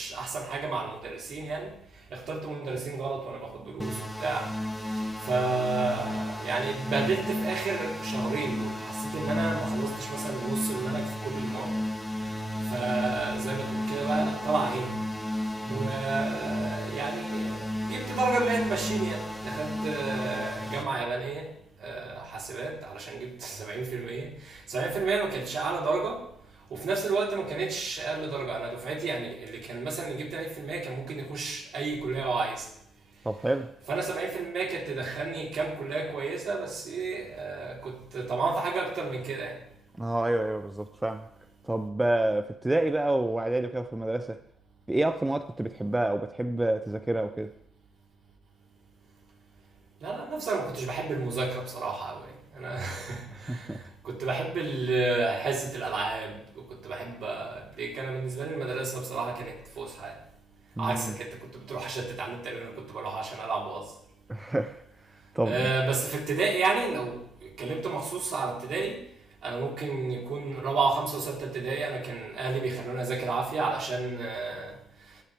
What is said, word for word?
مش احسن حاجه مع المدرسين، يعني اخترت مدرسين غلط وانا باخد دروس وبتاع، ف يعني اتبهدلت في اخر شهرين دول، حسيت ان انا ما خلصتش مثلا نص المنهج في كل المواد، فزي ما تقول كده بقى طلع عيني، ويعني جبت درجه اللي هي تمشيني. يعني دخلت جامعه يابانيه حاسبات علشان جبت سبعين في المية، سبعين في المية ما كانتش اعلى درجه وفي نفس الوقت ما كانتش اقل درجه. انا دفعتي يعني اللي كان مثلا جبت ثلاثين في المية كان ممكن يخش اي كليه هو عايز. طب حلو. فانا سبعين في المية كانت تدخلني كام كليه كويسه، بس ايه آه كنت طبعا في حاجه اكتر من كده يعني. اه ايوه ايوه بالظبط فاهم. طب في ابتدائي بقى واعدادي وكده في المدرسه، ايه اكتر مواد كنت بتحبها او بتحب تذاكرها وكده؟ لا لا نفسي انا ما كنتش بحب المذاكره بصراحه قوي. انا كنت بحب حصه الالعاب وكنت بحب، كان بالنسبه لي المدرسه بصراحه كانت فسحه يعني. عكسك انت كنت بتروح عشان تتعلم، تقريبا انا كنت بروح عشان العب واهزر. طب آه بس في ابتدائي يعني لو اتكلمت مخصوص على ابتدائي، انا ممكن يكون رابعه وخمسه وسته ابتدائي انا كان اهلي بيخلوني اذاكر عافيه علشان آه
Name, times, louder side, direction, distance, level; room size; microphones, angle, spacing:
voice 1, 0.0-1.7 2.1-4.5 4.8-11.8 12.7-15.0 15.7-21.5 21.8-26.2 26.7-32.7 33.9-39.6 50.0-60.2 60.8-63.9 65.4-69.0 69.4-74.8, right 3 dB, 65° right, 3.7 m, -31 dB
sound 1, 3.8-20.8, left 1 dB, 5° left, 1.8 m, -33 dB
voice 2, 15.7-16.0 33.2-33.7 40.0-41.3 41.6-44.4 44.9-47.5 53.3-53.8 60.8-61.2 64.3-64.8 65.3-65.7, right 1 dB, 15° right, 0.7 m, -28 dB
16.5 x 11.5 x 3.4 m
cardioid pair, 90°, 0 cm